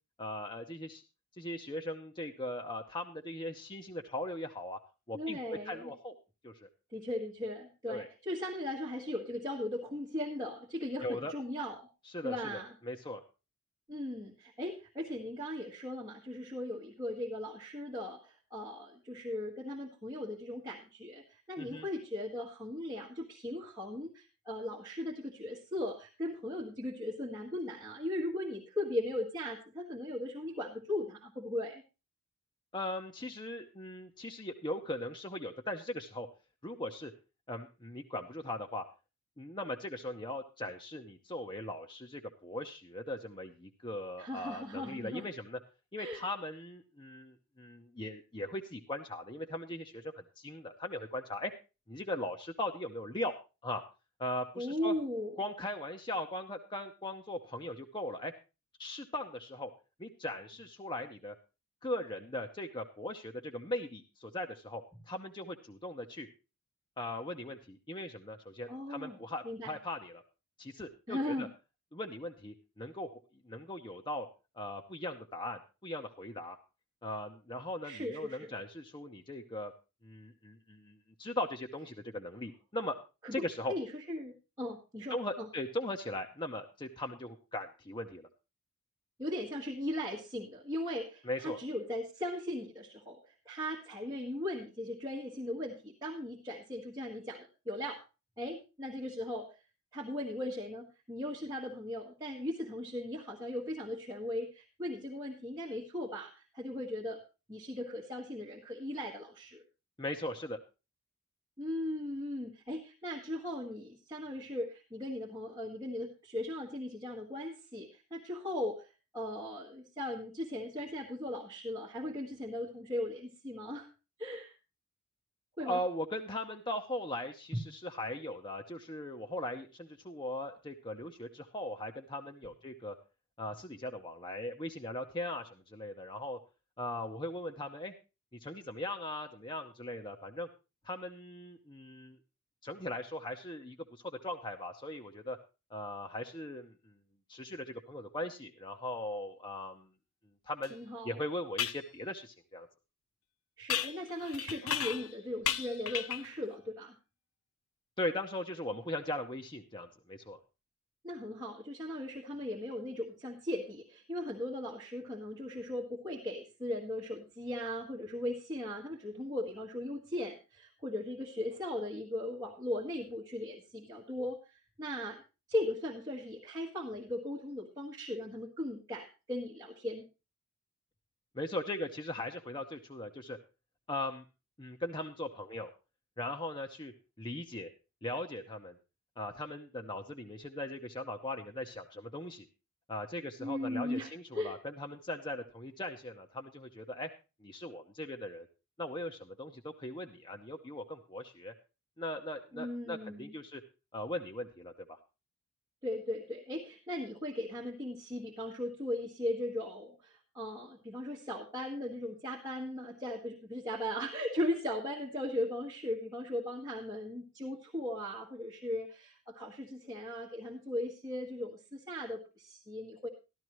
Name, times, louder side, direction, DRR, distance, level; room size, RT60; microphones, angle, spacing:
voice 1, 0.2-1.0 1.4-4.8 5.1-6.2 6.4-6.7 7.9-8.1 11.0-11.3 12.1-13.2 21.6-21.9 32.7-36.3 36.6-37.1 37.5-38.9 39.4-45.6 45.9-51.5 51.9-53.4 53.6-53.8 54.2-54.9 55.4-58.3 58.8-59.7 60.0-61.3 61.8-66.3 67.0-70.2 70.6-71.5 71.9-74.3 74.5-76.6 77.0-79.7 80.0-82.9 83.3-83.7 85.1-88.3 91.2-91.6 110.0-110.6 125.6-127.5 127.8-132.9 133.4-136.4 136.8-137.9 138.4-140.5 140.8-142.2 142.6-143.8 144.0-145.4 145.7-146.9 147.3-149.9 150.5-150.7 151.0-152.7 158.0-160.4 181.3-183.4 183.9-184.2 184.6-185.7 186.2-186.9 187.2-187.7 188.0-188.8 189.2-192.5 192.9-197.1 197.4-198.5 198.8-201.5 202.0-203.6 203.9-205.0, left 1 dB, 20° left, 4 dB, 0.8 m, -39 dB
voice 2, 5.1-5.9 6.9-11.9 12.2-12.8 13.9-31.8 44.2-45.3 46.0-46.3 54.6-55.3 68.7-69.2 69.4-69.7 71.1-71.5 77.8-78.5 83.2-83.4 83.7-85.5 89.2-98.0 98.4-99.5 99.9-107.2 107.5-109.6 111.6-118.9 119.1-123.9 124.2-124.5 125.6-125.8 150.7-151.2 153.6-157.0 161.0-175.2 175.5-180.0 193.4-194.5 202.5-203.3 205.8-223.1, left 1 dB, 15° right, -7 dB, 1.7 m, -38 dB
sound 1, 150.6-150.7 151.6-151.8 153.7-155.1 155.4-156.3, left 9 dB, 75° left, 0.5 m, -34 dB
14.0 x 12.0 x 3.1 m, 0.30 s
head